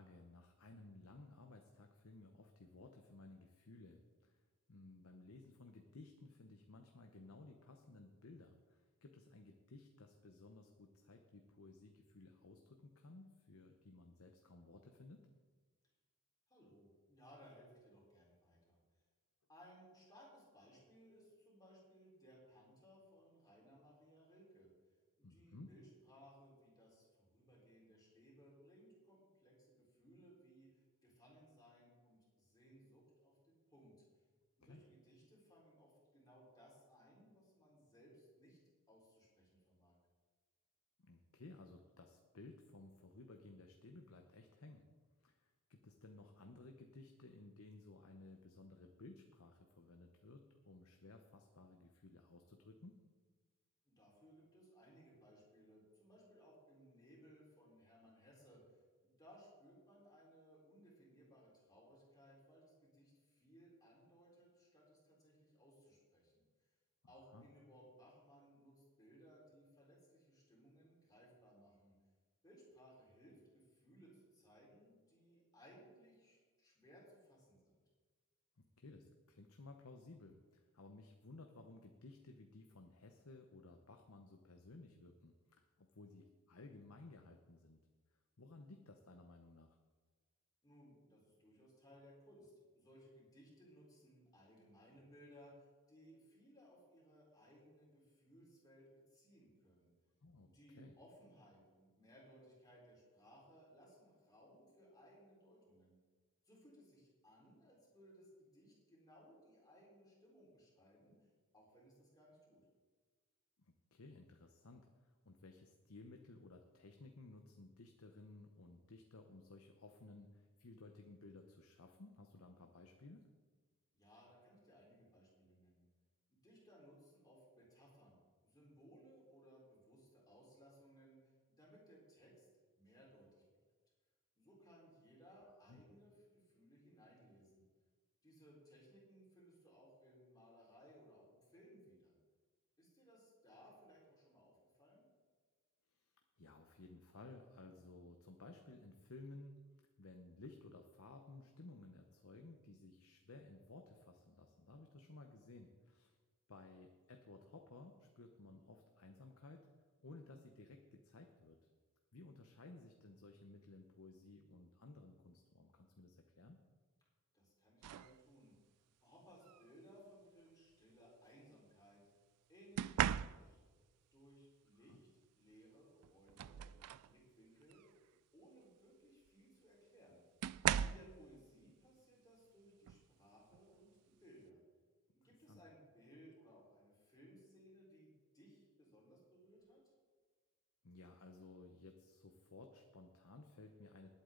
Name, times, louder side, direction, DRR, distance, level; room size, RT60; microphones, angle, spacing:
voice 1, 0.0-4.4 4.7-15.3 25.2-25.7 34.6-34.8 41.0-44.8 45.2-53.0 67.3-67.4 78.6-87.8 88.4-89.8 100.2-100.9 113.6-123.3 135.4-135.8 145.9-149.6 150.0-156.2 156.5-159.7 160.0-161.6 162.1-166.6 174.9-175.0 185.5-185.6 190.8-194.1, left 2 dB, 70° left, 4 dB, 0.9 m, -58 dB
voice 2, 16.5-18.8 19.5-24.7 25.2-33.9 34.6-38.6 38.9-39.9 53.9-66.4 67.1-71.9 72.4-77.8 90.6-99.9 100.4-106.0 106.4-112.6 123.9-125.9 126.3-131.2 131.5-132.5 132.8-133.4 134.4-137.6 138.2-142.2 142.8-145.1 167.3-168.6 169.0-172.0 172.5-173.7 174.1-175.1 175.4-178.0 178.3-180.2 180.8-184.6 185.1-189.8, equal, 15° left, -4 dB, 4.2 m, -64 dB
sound 1, 167.8-168.2 169.4-169.7 172.8-173.8 175.5-175.6 176.0-177.2 177.6-177.9 179.3-179.4 180.4-181.2 182.9-183.0 183.5-183.8, right 10 dB, 85° right, 0.3 m, -39 dB
19.5 x 8.4 x 3.9 m, 1.4 s
head